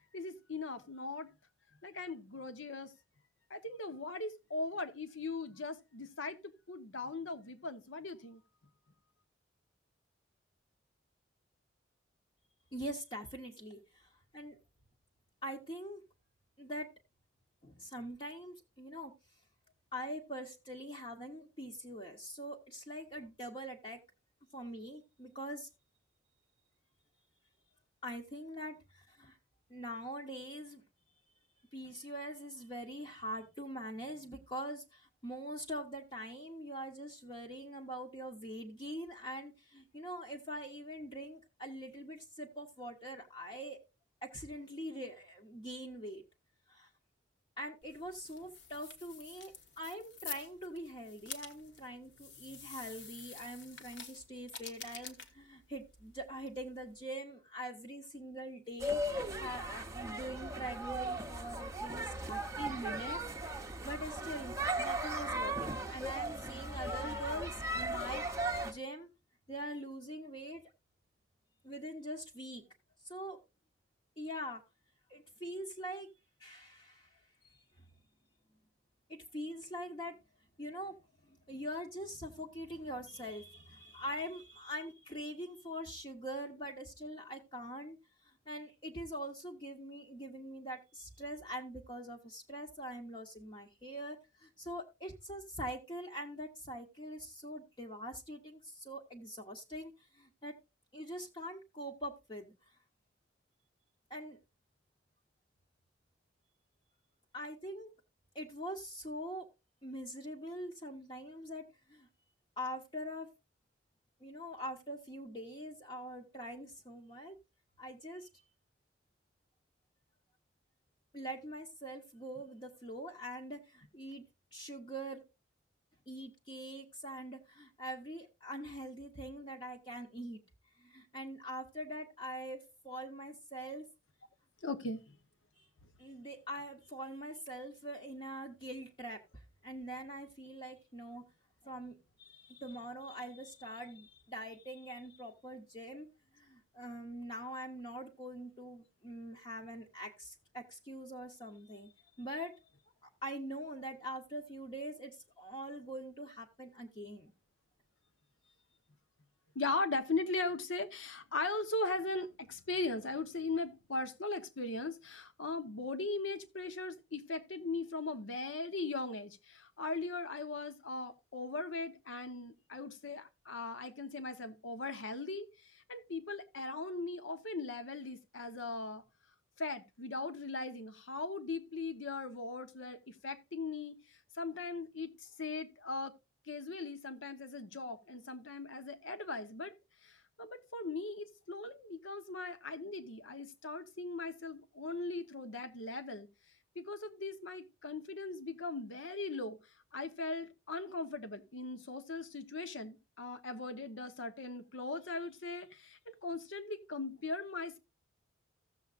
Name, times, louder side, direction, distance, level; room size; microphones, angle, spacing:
voice 1, 0.1-1.3 1.8-2.9 3.5-6.4 6.7-8.4 134.6-135.2 159.5-175.5 175.7-179.0 179.6-184.0 184.3-186.1 186.5-189.7 190.0-196.3 196.7-199.6 199.9-207.8, left 3 dB, 85° left, 1.0 m, -39 dB
voice 2, 12.7-14.6 15.4-16.0 16.6-16.9 17.6-19.1 19.9-24.0 24.5-25.7 28.0-29.4 29.7-30.8 31.7-43.8 44.2-46.2 46.7-46.9 47.6-68.2 68.6-69.1 69.5-70.6 71.6-72.6 73.0-73.4 74.2-74.6 75.1-76.1 76.4-77.6 79.1-80.2 80.6-88.0 88.2-100.6 100.9-102.7 104.1-104.4 107.3-107.9 108.3-109.5 109.8-112.1 112.6-113.3 114.2-117.3 117.8-118.3 121.1-124.2 124.5-125.2 126.1-130.4 130.8-133.9 135.6-135.7 136.0-141.2 141.6-151.9 152.2-152.6 153.0-157.3, equal, 25° left, 0.9 m, -44 dB
sound 1, 47.8-57.0, left 6 dB, 65° left, 1.3 m, -50 dB
sound 2, 58.8-68.7, right 1 dB, 15° right, 0.7 m, -37 dB
15.5 x 7.1 x 2.4 m
head